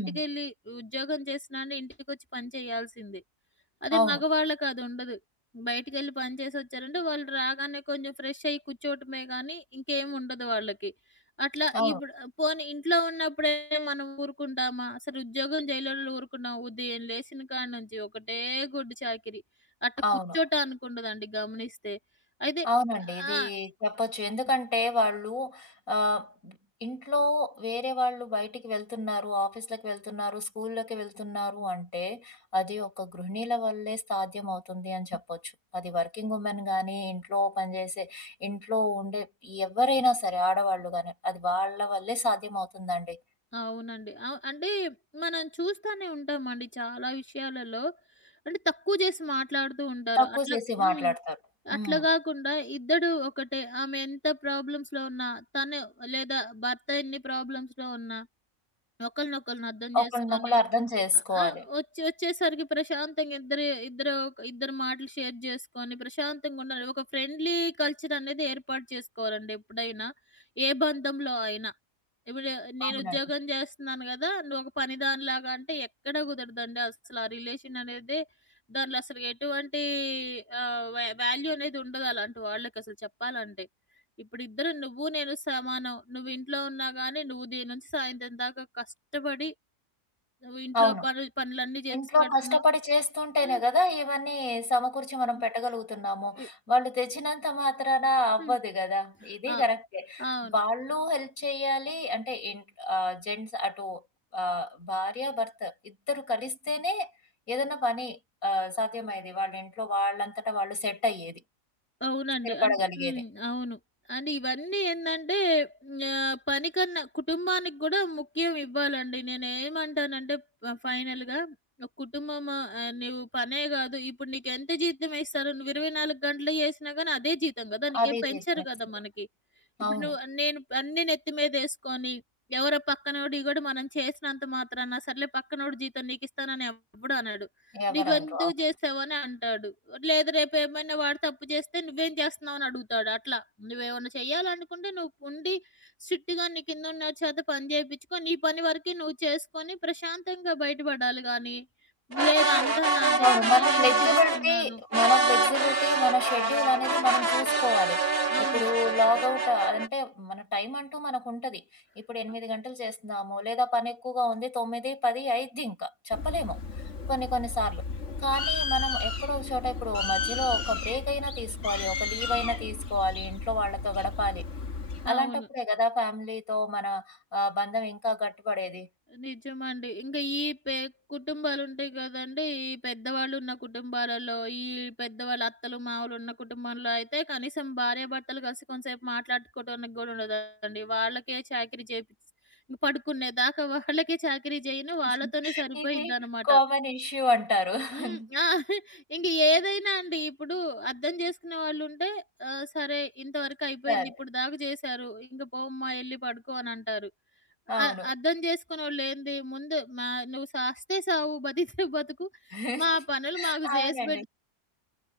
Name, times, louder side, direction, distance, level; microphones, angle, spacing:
voice 1, 0.0-3.2 3.8-5.2 5.5-10.9 11.4-19.4 19.8-19.9 20.3-22.0 22.4-22.7 23.1-23.5 43.5-47.9 48.5-51.1 51.7-58.3 59.0-60.6 61.3-70.1 70.6-71.7 72.3-78.2 78.7-83.7 84.2-88.9 89.1-89.5 90.4-92.6 93.4-93.6 95.2-95.3 96.4-96.5 98.4-98.6 99.5-99.6 100.2-100.6 112.0-113.8 114.1-129.3 129.8-132.2 132.5-137.5 137.9-151.7 152.1-154.8 158.3-158.7 175.0-175.5 179.1-192.0 192.7-196.6 197.9-207.1 207.7-212.3 212.8-214.2, left 1 dB, 10° left, 2.2 m, -31 dB
voice 2, 3.9-4.2 11.7-12.0 20.0-20.4 22.6-43.2 50.2-51.4 51.7-52.1 59.9-61.7 72.8-73.2 90.7-91.1 91.9-104.0 104.3-107.1 107.5-111.4 112.4-113.2 127.9-128.7 129.8-130.2 137.7-138.5 153.2-161.6 162.0-166.6 167.1-167.8 168.2-174.4 175.1-178.9 195.0-196.1 196.4-198.3 203.9-204.1 207.7-208.1 212.5-213.0 213.4-214.3, left 2 dB, 80° left, 7.2 m, -29 dB
sound 1, 152.1-154.4 154.9-159.9, right 3 dB, 45° right, 2.6 m, -25 dB
Bird, 166.1-175.1, left 5 dB, 60° left, 1.7 m, -33 dB
omnidirectional pair, 1.5 m